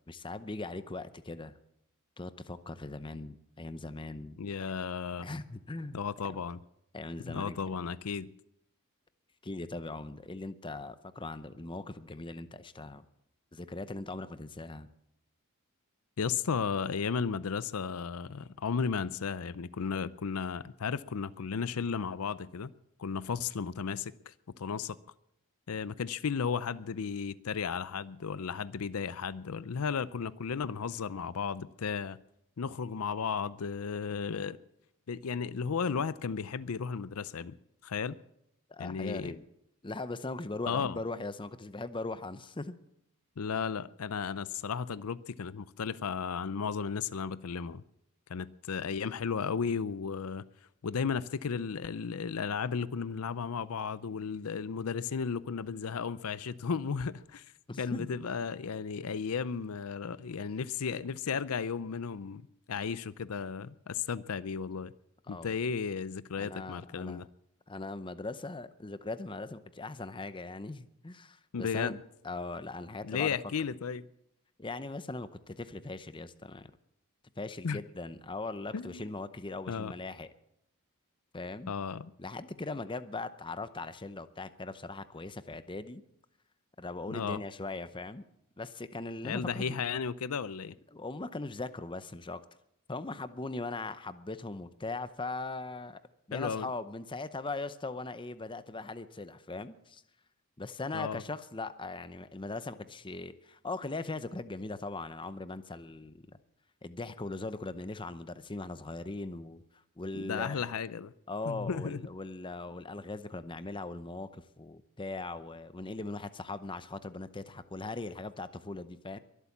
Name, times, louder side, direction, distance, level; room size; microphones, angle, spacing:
voice 1, 0.1-1.6 2.2-4.4 5.2-6.0 6.9-7.6 9.4-13.0 13.5-14.9 38.7-39.4 39.8-42.8 57.7-58.3 65.3-65.5 66.4-67.3 67.7-72.0 72.2-73.4 74.6-76.7 77.4-80.3 81.3-81.7 82.2-86.0 86.8-88.2 88.6-89.8 90.9-92.4 92.9-96.0 96.3-100.0 100.6-106.3 106.8-109.6 110.0-110.7 111.3-119.2, left 2 dB, 20° left, 0.7 m, -40 dB
voice 2, 4.4-5.3 5.9-6.6 7.2-8.3 16.2-22.7 23.0-25.0 25.7-32.2 32.6-34.6 35.1-37.6 37.8-38.2 38.8-39.4 40.7-41.0 43.4-47.8 48.3-50.4 50.8-57.5 57.8-64.9 65.3-67.3 71.5-72.0 73.0-74.1 77.6-77.8 78.7-79.0 79.7-79.9 81.7-82.1 87.1-87.4 89.2-90.8 96.3-96.7 100.9-101.2 110.1-111.1 111.5-112.0, left 6 dB, 70° left, 0.5 m, -34 dB
22.5 x 8.3 x 7.2 m
head